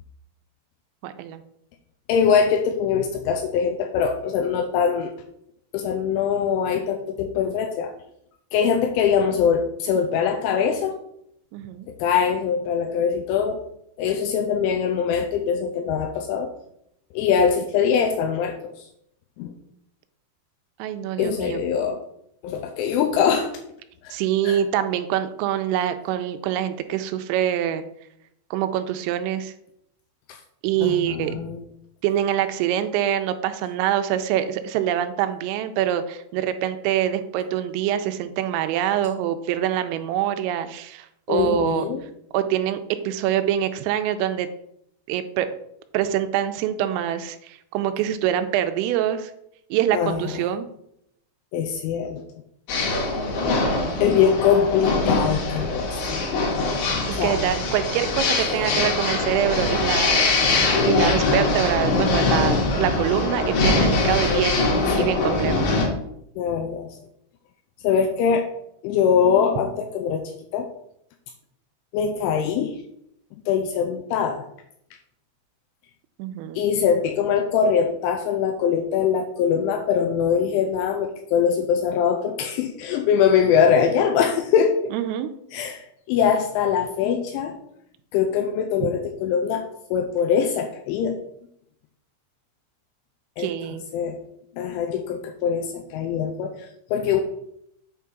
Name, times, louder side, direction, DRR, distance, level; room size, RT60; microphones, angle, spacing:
voice 1, 1.0-1.4 11.5-11.9 20.8-21.6 24.1-27.8 28.5-29.5 30.6-31.4 32.0-41.8 42.3-44.5 45.1-45.5 45.9-49.3 49.7-50.7 57.1-65.7 76.2-76.6 84.9-85.3 88.8-88.9 93.4-93.8, right 11 dB, 90° right, 9 dB, 3.2 m, -25 dB
voice 2, 2.1-5.1 5.7-7.9 8.5-11.0 11.9-13.6 14.0-16.5 17.1-18.8 19.4-19.5 21.2-22.0 22.4-23.5 24.0-24.2 24.4-24.6 30.3-30.4 30.8-31.6 41.3-42.0 49.9-50.4 51.5-52.2 54.0-56.3 57.1-57.4 64.0-64.6 65.0-65.1 66.4-67.0 67.8-68.5 68.8-70.2 70.5-70.7 71.9-72.8 73.5-74.5 76.6-84.9 85.5-87.6 88.1-89.6 89.9-91.2 93.4-93.5 93.9-94.2 94.6-97.2, left 7 dB, 85° left, 4 dB, 2.9 m, -22 dB
sound 1, 52.7-65.9, left 3 dB, 65° left, 3.9 m, -22 dB
8.0 x 3.6 x 5.9 m, 0.75 s
omnidirectional pair, 5.8 m